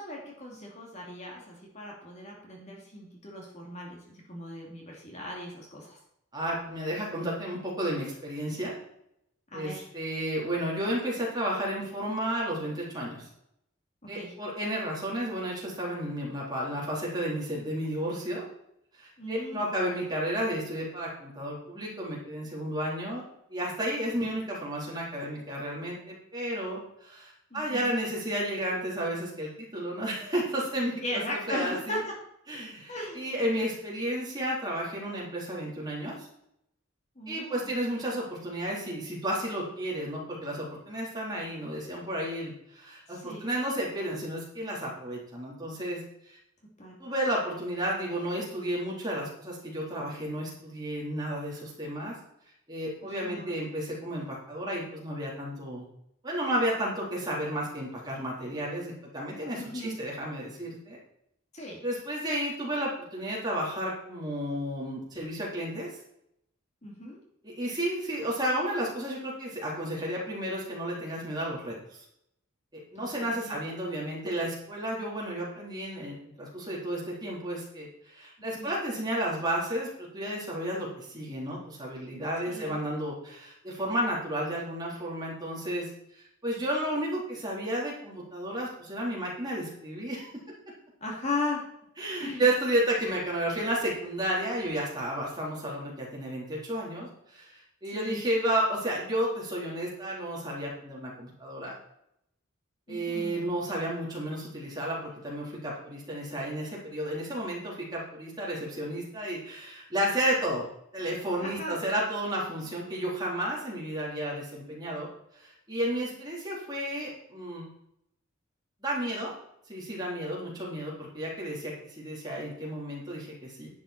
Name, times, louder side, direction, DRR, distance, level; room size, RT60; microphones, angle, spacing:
voice 1, 0.0-6.0 9.5-9.9 14.0-14.3 19.2-19.7 27.5-27.9 31.0-32.0 32.9-33.2 37.2-37.7 43.1-43.5 46.8-47.0 53.0-53.5 59.5-60.0 61.5-61.8 66.8-67.2 72.9-73.6 78.5-78.7 82.4-82.8 91.0-91.6 92.2-92.5 97.8-98.3 102.9-103.5 111.4-111.8, left 2 dB, 35° left, -2 dB, 2.7 m, -37 dB
voice 2, 6.3-8.7 9.5-13.3 14.1-18.5 19.0-23.2 23.5-32.0 32.5-36.2 37.3-46.0 46.3-46.4 47.0-52.1 52.7-55.8 56.2-61.0 61.8-66.0 67.4-72.0 72.9-90.3 92.0-101.7 102.9-110.6 110.9-115.1 115.3-117.7 118.8-119.3 119.7-123.7, right 1 dB, 20° right, -4 dB, 3.9 m, -32 dB
11.0 x 8.4 x 4.4 m, 0.76 s
head